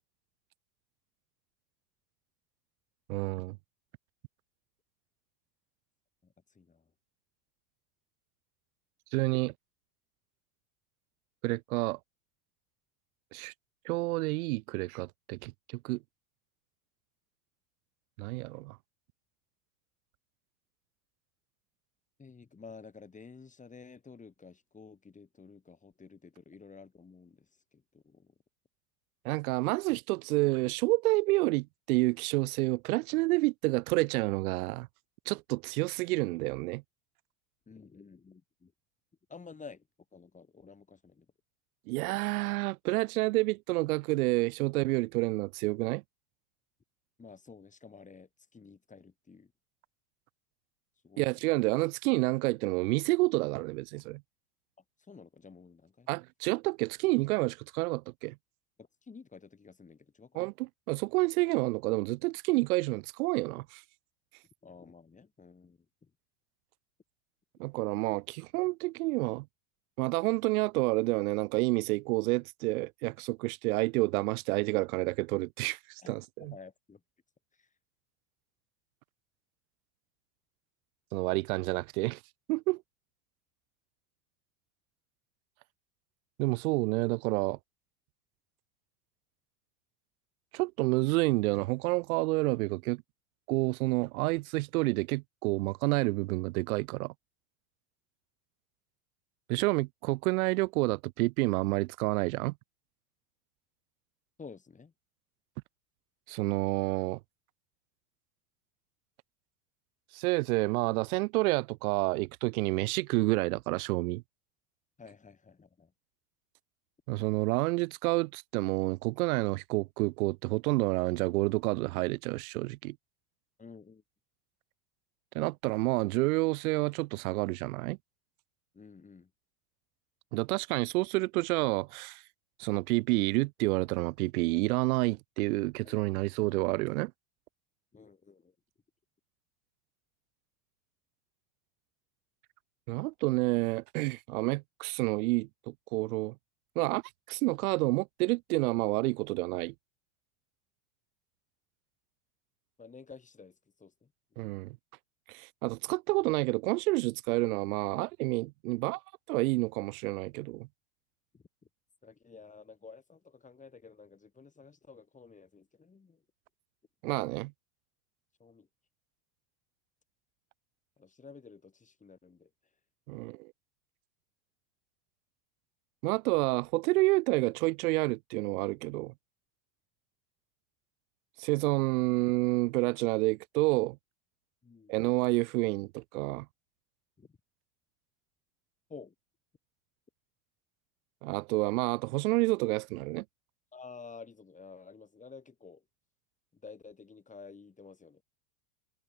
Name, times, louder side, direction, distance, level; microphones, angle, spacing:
voice 1, 3.1-3.6 9.1-9.5 11.4-12.0 13.3-13.5 13.9-16.0 18.2-18.8 29.2-34.9 35.3-36.8 41.9-46.0 51.2-54.2 56.1-58.4 60.3-63.8 67.6-69.5 70.0-76.5 81.1-82.2 82.5-82.8 86.4-87.6 90.5-93.0 93.5-97.1 99.5-102.5 106.3-107.2 110.1-114.2 117.1-123.0 125.3-128.0 130.3-132.2 132.6-137.1 142.9-146.4 146.8-147.0 147.3-149.7 154.4-154.8 155.3-159.0 159.3-160.7 167.0-167.5 173.1-173.5 176.0-179.1 181.4-184.0 184.9-186.5 191.2-193.2, right 23 dB, 70° right, 0.8 m, -29 dB
voice 2, 6.2-6.9 22.2-28.4 37.7-38.7 39.3-41.3 47.2-49.5 51.0-51.4 55.0-56.2 58.8-60.5 64.6-66.1 76.0-77.0 77.5-77.7 104.4-104.9 115.0-115.9 123.6-124.0 128.7-129.3 135.8-136.2 137.9-138.6 152.8-154.1 154.4-154.6 161.3-161.5 162.0-166.2 168.4-168.7 171.0-172.5 184.6-184.9 187.2-187.4 188.9-189.2 193.7-195.8 196.5-198.2, left 5 dB, 15° left, 3.6 m, -52 dB
supercardioid pair, 110°, 44 cm